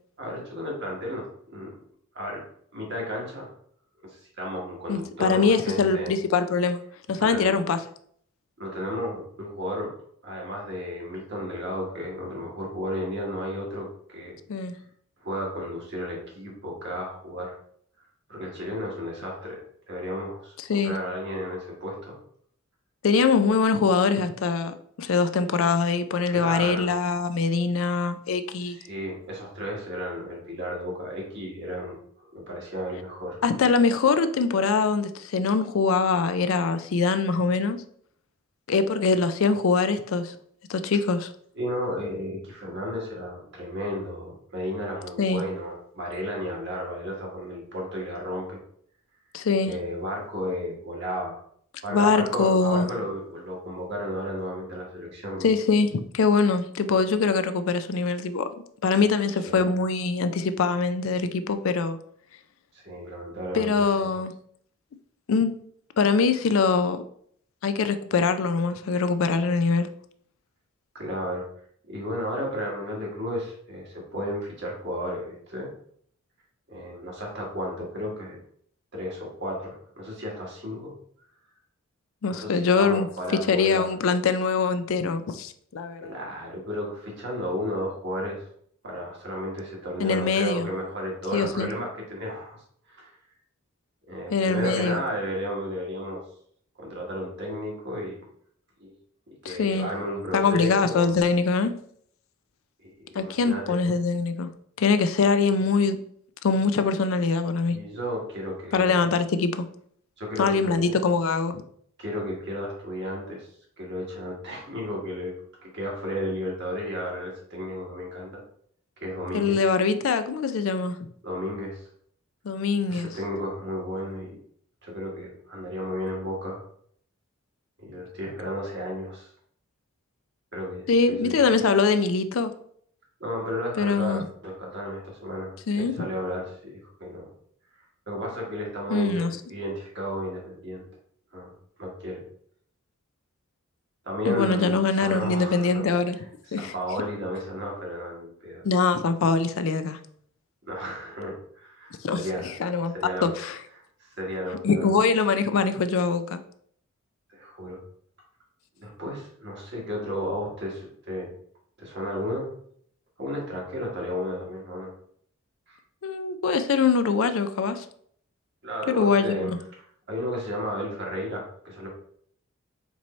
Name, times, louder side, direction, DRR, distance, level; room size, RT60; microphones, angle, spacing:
voice 1, 0.2-1.7 2.1-2.4 2.7-3.5 4.0-6.1 7.2-7.5 8.6-9.9 10.2-14.3 15.2-17.5 18.3-22.2 26.3-26.9 28.6-33.4 41.5-48.6 49.6-51.4 51.8-55.5 59.4-59.7 62.7-64.1 70.9-71.4 71.8-75.7 76.7-78.4 78.9-80.9 82.3-83.9 86.0-88.4 88.8-92.6 92.9-93.2 94.1-96.2 96.8-98.3 98.8-98.9 99.4-101.1 102.8-103.8 107.7-109.0 110.2-110.8 112.0-113.5 113.8-115.3 115.6-118.4 119.0-119.6 121.2-121.8 122.9-124.4 124.8-126.6 127.8-129.3 130.5-131.4 133.2-136.7 137.0-137.3 138.1-140.8 141.3-141.5 141.8-142.2 144.0-145.8 146.5-148.6 150.7-152.4 152.9-153.3 154.0-154.8 157.3-157.8 158.8-161.3 161.8-162.5 163.2-164.9 165.7-165.8 168.6-169.5 170.1-171.9, equal, 55° right, -2 dB, 1.5 m, -33 dB
voice 2, 4.9-6.8 7.1-7.8 14.5-14.7 20.7-20.9 23.0-28.8 33.4-37.8 38.7-40.4 40.7-41.3 45.2-45.4 49.3-49.7 51.9-52.9 55.4-58.4 58.8-62.0 63.5-64.3 65.3-65.6 66.0-67.0 67.6-69.9 82.2-83.1 83.5-86.2 90.0-90.7 91.3-91.7 94.3-95.0 99.5-99.9 100.3-101.7 103.2-104.5 104.8-106.0 106.4-107.8 108.7-109.7 110.4-111.6 119.3-121.0 122.4-123.1 130.9-132.5 133.8-134.3 135.7-135.9 138.9-139.3 144.3-146.2 146.5-146.7 148.6-150.0 152.0-152.9 153.2-153.6 154.6-156.4 166.0-167.8 168.9-169.5, left 4 dB, 70° left, 10 dB, 0.4 m, -23 dB
4.6 x 2.7 x 4.2 m, 0.63 s
head